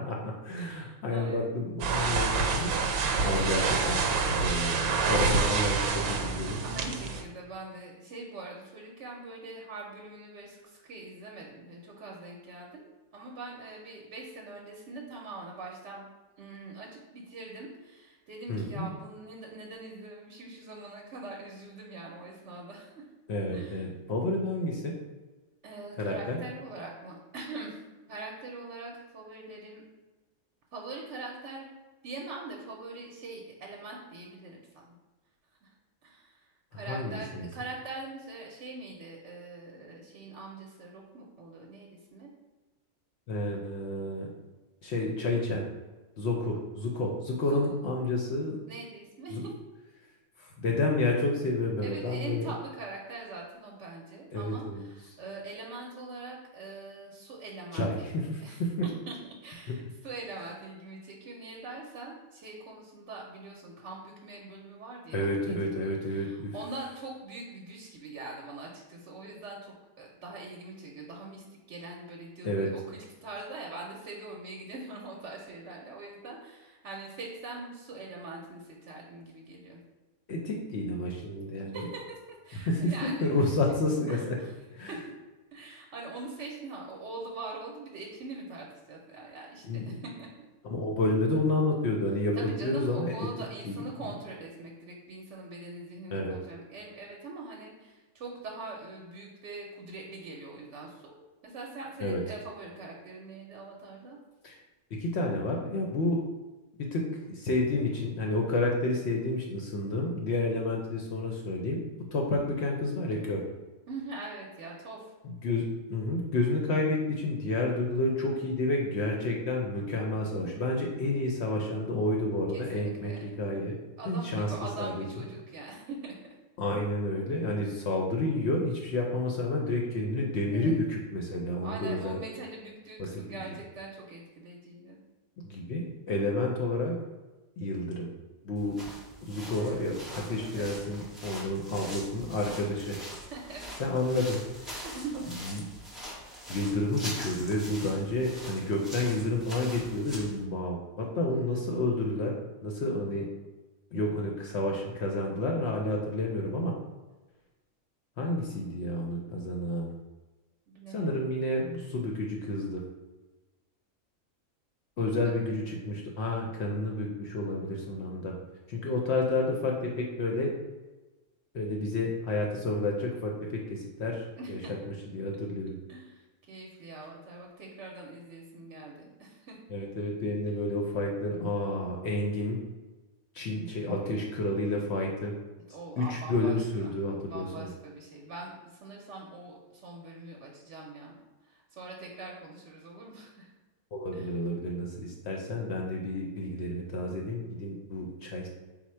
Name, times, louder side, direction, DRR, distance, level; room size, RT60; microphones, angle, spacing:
voice 1, 0.1-2.7 3.2-6.6 18.5-18.9 23.3-25.0 26.0-26.4 36.7-37.5 43.3-44.3 44.8-45.7 46.2-48.6 49.3-49.4 50.4-52.5 54.3-54.8 57.7-58.8 65.1-66.5 72.4-72.7 80.3-81.8 82.6-84.4 84.7-84.9 89.6-90.0 90.6-93.2 93.6-93.8 96.1-96.3 102.0-102.2 104.4-104.6 104.9-106.2 106.8-111.8 112.1-113.4 115.2-123.7 124.1-125.1 126.6-132.2 133.0-133.1 135.4-137.0 137.6-138.1 138.4-138.8 139.2-143.0 143.8-144.4 144.7-144.8 145.4-145.6 146.5-152.3 152.6-153.3 153.9-156.7 158.2-160.0 160.9-162.8 165.0-168.3 168.7-170.5 171.5-175.8 179.7-182.6 183.3-185.3 186.0-187.7 193.9-198.5, left 2 dB, 65° left, 0 dB, 0.7 m, -30 dB
voice 2, 0.6-1.6 3.2-3.5 6.6-16.0 16.4-23.0 23.5-23.9 25.6-27.8 28.1-29.8 30.7-31.7 32.0-35.0 35.6-35.7 36.0-42.3 47.4-47.8 48.7-49.5 51.8-57.9 58.4-58.6 59.1-79.8 81.7-82.2 82.4-83.3 84.1-84.5 84.9-85.0 85.5-90.3 92.3-101.2 101.4-104.2 113.9-115.1 122.5-123.2 124.0-126.1 130.5-130.8 131.6-135.0 139.5-140.7 141.7-142.0 143.3-143.8 144.5-145.4 146.2-146.4 160.7-161.3 165.1-165.6 174.4-174.7 175.9-179.6 185.7-187.0 187.3-191.2 191.4-193.5 194.1-194.3, right 3 dB, 65° right, -1 dB, 0.9 m, -43 dB
sound 1, 1.8-7.2, right 4 dB, 80° right, 1.0 m, -27 dB
sound 2, 138.6-150.4, equal, ahead, 0.5 m, -43 dB
4.3 x 2.1 x 4.2 m, 1.2 s
omnidirectional pair, 1.5 m